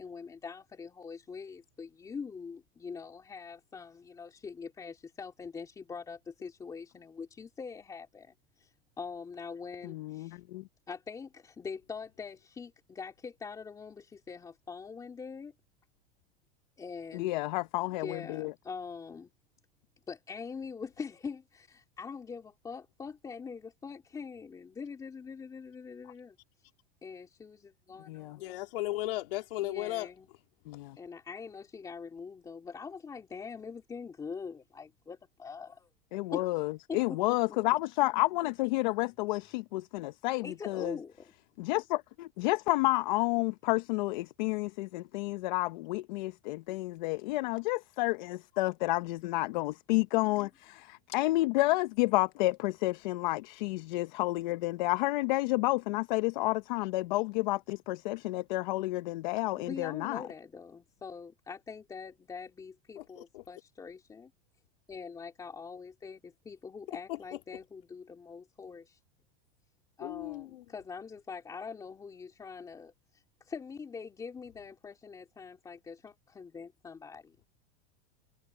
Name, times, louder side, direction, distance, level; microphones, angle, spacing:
voice 1, 0.0-10.4 10.9-15.5 16.8-17.3 18.0-19.3 20.1-26.4 27.0-28.6 29.6-30.3 31.0-35.9 36.3-36.4 36.9-37.4 40.4-41.3 59.6-64.3 64.9-69.0 70.0-77.4, left 5 dB, 10° left, 2.9 m, -43 dB
voice 2, 9.8-10.6 17.1-18.5 28.1-28.4 30.7-31.0 36.1-41.0 41.6-60.2, left 20 dB, 50° left, 0.8 m, -30 dB
voice 3, 28.4-30.1 30.7-30.8 62.9-63.4 67.1-67.4 70.0-70.6, left 17 dB, 70° left, 3.2 m, -36 dB
supercardioid pair, 170°, 29 cm